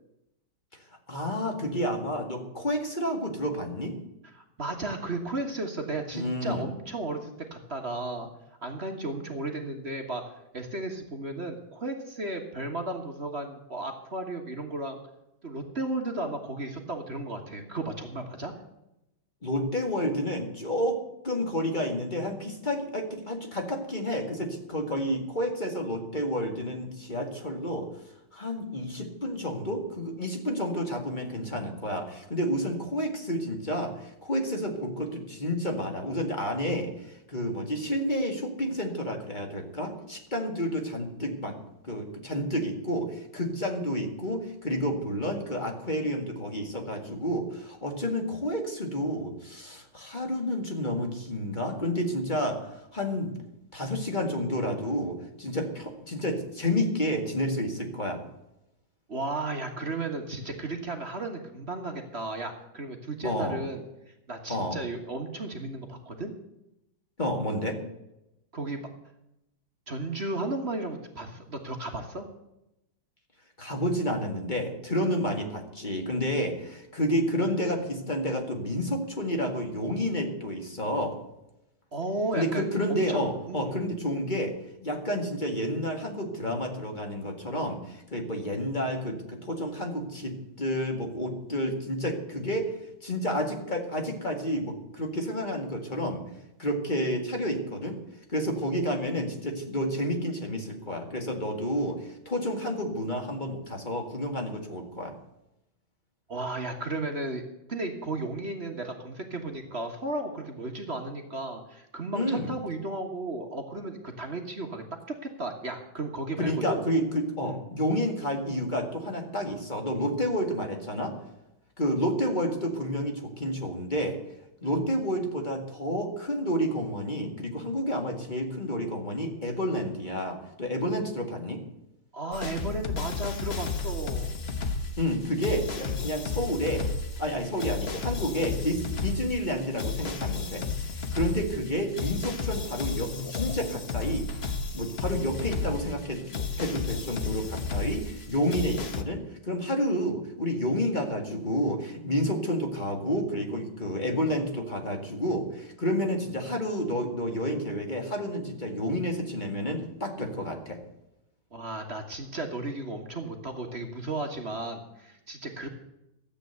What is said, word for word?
아, 그게 아마 너 코엑스라고 들어봤니? 맞아, 그게 코엑스였어. 내가 진짜 음, 엄청 어렸을 때 갔다가 안 간지 엄청 오래됐는데 막 에스엔에스 보면은 코엑스의 별마당 도서관, 뭐 아쿠아리움 이런 거랑 또 롯데월드도 아마 거기 있었다고 들은 것 같아. 그거 봐, 정말 맞아? 롯데월드는 조금 거리가 있는데 한 비슷하게 아, 그, 아주 가깝긴 해. 그래서 지- 거, 거의 코엑스에서 롯데월드는 지하철로 한 이십 분 정도? 그 이십 분 정도 잡으면 괜찮을 거야. 근데 우선 코엑스 진짜 코엑스에서 볼 것도 진짜 많아. 우선 안에 그 뭐지 실내 쇼핑센터라 그래야 될까? 식당들도 잔뜩 막 그 잔뜩 있고 극장도 있고 그리고 물론 그 아쿠아리움도 거기 있어가지고 어쩌면 코엑스도 하루는 좀 너무 긴가? 그런데 진짜 한 다섯 시간 정도라도 진짜 펴, 진짜 재밌게 지낼 수 있을 거야. 와, 야, 그러면은 진짜 그렇게 하면 하루는 금방 가겠다. 야, 그러면 둘째 어, 날은 나 진짜 어, 요- 엄청 재밌는 거 봤거든? 어, 뭔데? 거기 막 전주 한옥마을이라고 봤어? 너 들어가 봤어? 가보진 않았는데 들어는 많이 봤지. 근데 그게 그런 데가 비슷한 데가 또 민속촌이라고 용인에 또 있어. 어, 근데 그, 약간 그런데, 엄청, 어, 어, 음. 그런데 좋은 게 약간 진짜 옛날 한국 드라마 들어가는 것처럼 그 뭐 옛날 그, 그 토종 한국 집들, 뭐 옷들, 진짜 그게 진짜 아직까지, 아직까지 뭐 그렇게 생각하는 것처럼 그렇게 차려 있거든? 그래서 거기 가면은 진짜 지- 너 재밌긴 재밌을 거야. 그래서 너도 토종 한국 문화 한번 가서 구경하는 거 좋을 거야. 와, 야, 그러면은, 근데 거기 용인은 내가 검색해보니까 서울하고 그렇게 멀지도 않으니까 금방 차 음. 타고 이동하고, 어, 그러면 그 당일치기로 가기 딱 좋겠다. 야, 그럼 거기 그러니까 말고도, 그, 그, 어, 음, 용인 갈 이유가 또 하나 딱 있어. 너 롯데월드 말했잖아. 그 롯데월드도 분명히 좋긴 좋은데 롯데월드보다 더 큰 놀이공원이 그리고 한국에 아마 제일 큰 놀이공원이 에버랜드야. 너 에버랜드 들어봤니? 아, 에버랜드 맞아, 들어봤어. 응, 그게 그냥 서울에 아니 아니 서울이 아니고 한국의 디, 디즈니랜드라고 생각하면 돼. 그런데 그게 민속촌 바로 옆 진짜 가까이 뭐 바로 옆에 있다고 생각해도 될 정도로 가까이 용인에 있거든. 그럼 하루 우리 용인 가가지고 민속촌도 가고 그리고 그 에버랜드도 가가지고 그러면은 진짜 하루 너, 너 여행 계획에 하루는 진짜 용인에서 지내면은 딱 될 것 같아. 와, 나 진짜 놀이기구 엄청 못하고 되게 무서워하지만, 진짜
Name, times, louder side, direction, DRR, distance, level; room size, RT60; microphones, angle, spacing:
voice 1, 1.1-4.0 6.1-6.6 19.4-21.0 21.2-27.9 28.3-41.6 41.8-53.3 53.7-58.2 63.2-63.6 64.5-64.8 67.2-67.8 73.6-81.2 82.3-84.6 84.8-92.7 93.0-96.2 96.6-98.0 98.3-105.1 112.1-112.5 116.4-121.2 121.8-124.2 124.6-131.6 135.0-136.9 137.2-144.3 144.7-146.2 146.5-160.8, equal, 25° left, 3 dB, 2.0 m, -30 dB
voice 2, 4.3-8.3 8.6-15.0 15.4-18.5 59.1-63.8 64.3-66.3 68.5-68.9 69.9-72.2 81.9-83.8 106.3-107.4 107.7-116.8 117.4-117.6 124.6-124.7 132.1-134.3 161.5-165.7, right 2 dB, 35° right, 3 dB, 1.5 m, -34 dB
sound 1, 132.3-149.0, left 4 dB, 40° left, 0.9 m, -33 dB
13.5 x 8.5 x 8.1 m, 0.87 s
omnidirectional pair, 2.3 m